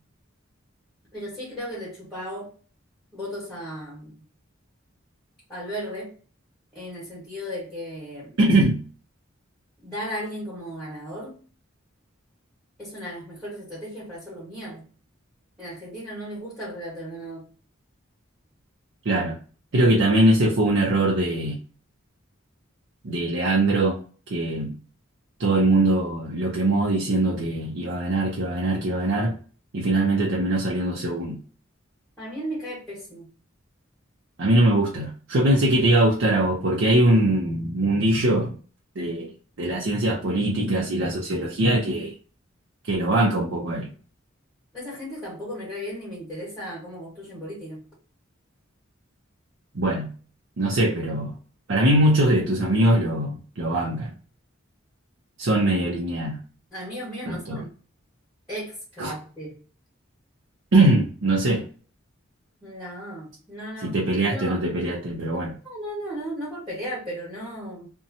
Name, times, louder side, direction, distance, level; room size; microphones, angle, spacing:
voice 1, 1.1-2.5 3.1-4.2 5.5-6.1 6.7-8.4 9.8-11.4 12.8-14.8 15.6-17.4 32.2-33.3 44.7-47.8 56.7-57.7 58.5-59.6 62.6-63.9 64.3-64.6 65.3-67.9, equal, ahead, 1.3 m, -35 dB
voice 2, 8.4-8.8 19.0-19.4 19.7-21.6 23.0-24.0 24.3-24.8 25.4-29.3 29.7-31.4 34.4-38.6 39.0-42.1 42.9-43.9 49.7-50.1 50.6-51.3 51.7-54.1 55.4-56.4 57.3-57.6 59.0-59.2 60.7-61.7 63.8-65.5, right 1 dB, 65° right, 0.6 m, -22 dB
2.7 x 2.1 x 2.6 m
head